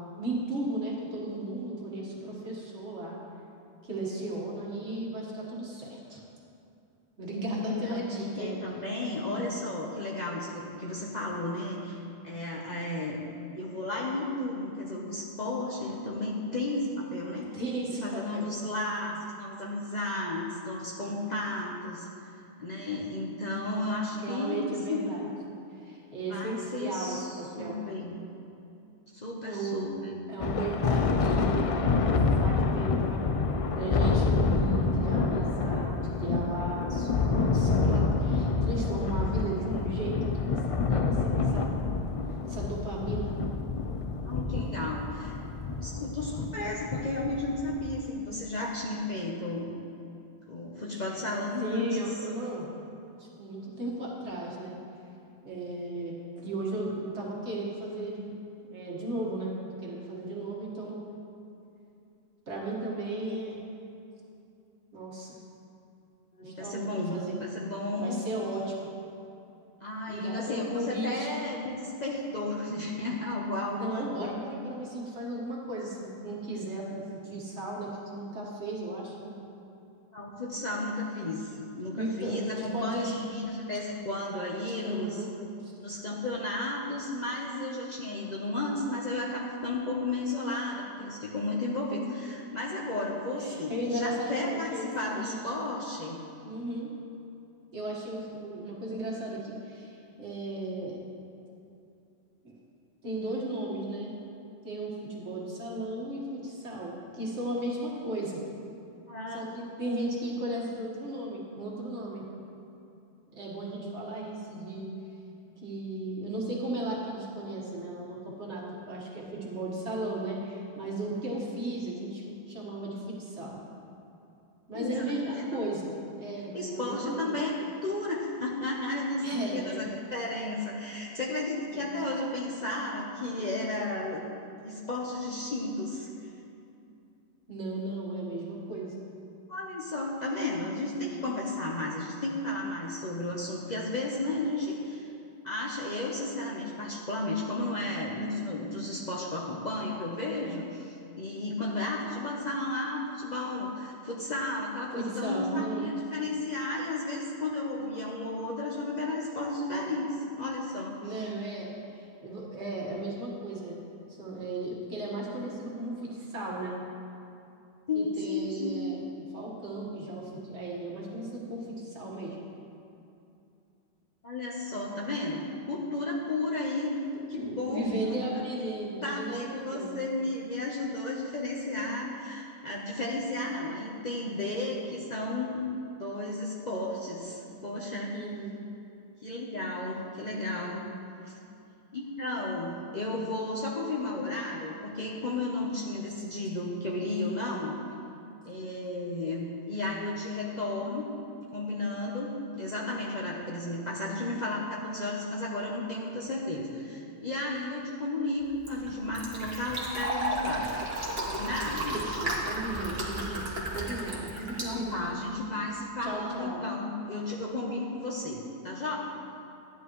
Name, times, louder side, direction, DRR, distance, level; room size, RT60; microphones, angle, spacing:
voice 1, 0.0-3.2 3.8-6.2 7.2-8.6 9.2-9.4 17.5-18.5 23.7-23.8 24.2-25.3 25.8-27.8 29.4-29.8 30.3-32.1 32.4-33.3 33.7-41.7 42.5-43.3 50.9-51.0 51.6-52.7 53.2-54.8 55.4-58.4 58.7-59.5 59.8-61.0 62.5-63.6 64.9-65.4 66.4-67.4 68.0-68.9 70.1-71.3 73.7-79.3 81.9-83.2 84.8-85.3 85.6-85.7 93.4-95.5 96.4-96.9 97.7-101.0 102.4-102.6 103.0-104.1 104.6-108.4 109.3-112.2 113.3-114.9 115.6-123.6 124.7-127.3 129.2-129.9 131.7-132.0 137.5-138.9 155.0-155.9 161.0-163.8 164.1-166.7 167.9-169.0 169.3-172.4 177.3-180.0 188.1-188.6 211.9-215.2 216.0-216.6, right 1 dB, 85° right, -4 dB, 1.9 m, -35 dB
voice 2, 7.3-8.0 8.4-13.2 13.5-17.5 17.9-22.1 22.6-25.2 26.3-28.2 29.1-30.3 44.2-45.3 45.8-49.7 50.5-52.1 66.4-67.1 67.4-68.2 69.8-74.6 80.1-85.2 85.8-96.2 109.1-109.4 124.7-125.4 126.5-127.5 127.8-134.2 134.6-136.1 139.5-145.1 145.4-161.1 167.9-168.8 174.2-177.0 177.3-178.2 179.0-185.6 186.0-188.2 189.2-190.8 191.3-191.4 191.9-197.7 198.4-201.1 201.5-210.7 211.3-212.0 214.6-219.0, left 2 dB, 40° left, -4 dB, 1.0 m, -33 dB
Thunder, 30.4-48.1, left 4 dB, 60° left, 0.3 m, -28 dB
Fill (with liquid), 208.4-215.5, right 1 dB, 60° right, 1.7 m, -34 dB
13.5 x 10.0 x 3.1 m, 2.7 s
omnidirectional pair, 1.1 m